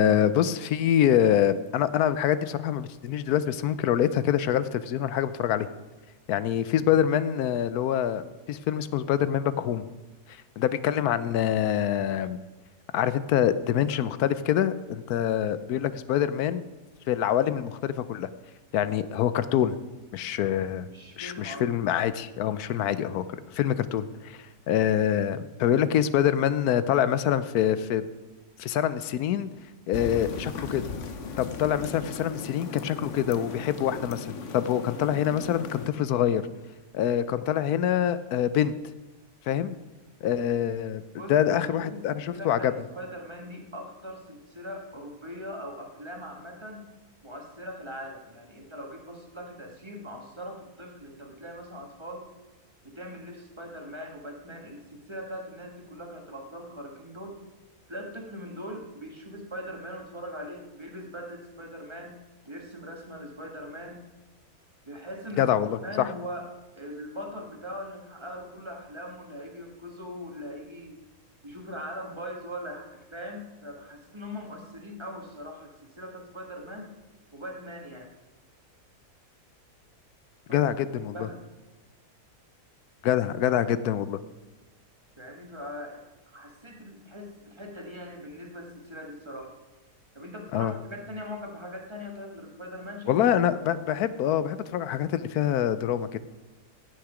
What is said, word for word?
آه، بص في آه، انا انا الحاجات دي بصراحه ما بتشدنيش دلوقتي، بس ممكن لو لقيتها كده شغاله في التلفزيون ولا حاجه بتفرج عليها. يعني في سبايدر مان، آه، اللي هو في فيلم اسمه سبايدر مان باك هوم. ده بيتكلم عن آه، عارف انت ديمنشن مختلف كده. انت بيقول لك سبايدر مان في العوالم المختلفه كلها. يعني هو كرتون، مش آه، مش مش فيلم عادي، او مش فيلم عادي، أو هو كر- فيلم كرتون. آه، فبيقول لك ايه، سبايدر مان طالع مثلا في في في سنه من السنين، آه، شكله كده. طب طالع مثلا في سنه من السنين كان شكله كده وبيحب واحده مثلا. طب هو كان طالع هنا مثلا كان طفل صغير. آه، كان طالع هنا آه، بنت. فاهم؟ آه، ده, بص، ده اخر واحد انا شفته فعلا وعجبني. سبايدر مان دي اكتر سلسله اوروبيه او افلام عامه مؤثره في العالم. يعني انت لو جيت بصيت لها كتاثير مؤثره في الطفل، انت بتلاقي مثلا اطفال بتعمل لبس سبايدر مان وباتمان، السلسله بتاعت الناس دي كلها بتاعت الابطال الخارقين دول. تلاقي الطفل من دول بيشوف سبايدر مان ويتفرج عليه، بيلبس بدله سبايدر مان، بيرسم رسمه لسبايدر مان، بيحس ان جدع سبايدر والله، مان صح. هو البطل بتاعه اللي هيحقق له كل احلامه، اللي هيجي ينقذه، واللي هيجي يشوف العالم بايظ هو اللي هيخليه. فاهم؟ فحسيت ان هم مؤثرين قوي الصراحه السلسله بتاعت سبايدر مان وباتمان يعني. جدع جدا والله. فاهم؟ جدع جدع جدا والله. فاهمني؟ فحسيت الحس الحته دي يعني بالنسبه للسلسله دي الصراحه. طب انت بتتفرج على اه حاجات تانية، معجب بحاجات تانية طيب غير سبايدر مان شكلك؟ والله انا ب- بحب اه بحب اتفرج على الحاجات اللي فيها دراما كده.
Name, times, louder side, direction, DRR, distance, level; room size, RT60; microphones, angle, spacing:
voice 1, 0.0-5.7 6.3-9.8 10.6-12.4 12.9-16.6 17.1-18.3 18.7-19.8 20.1-20.9 21.2-23.2 23.5-24.4 24.7-28.1 28.6-29.5 29.9-30.9 31.4-36.4 36.9-38.7 39.5-39.7 40.2-41.0 41.3-42.7 65.4-66.1 80.5-81.2 83.0-84.2 90.5-90.7 93.1-96.2, left 10 dB, 80° left, 14 dB, 1.1 m, -25 dB
voice 2, 20.9-21.6 41.2-46.9 47.2-52.3 52.8-57.4 57.9-62.2 62.4-64.0 64.8-65.4 65.8-71.0 71.4-76.9 77.3-78.1 80.5-80.7 81.0-81.4 85.2-89.5 90.1-93.2, equal, 20° right, 2 dB, 1.5 m, -41 dB
sound 1, 29.9-35.9, left 5 dB, 55° left, 1.2 m, -37 dB
15.5 x 6.4 x 5.0 m, 1.2 s
omnidirectional pair, 1.6 m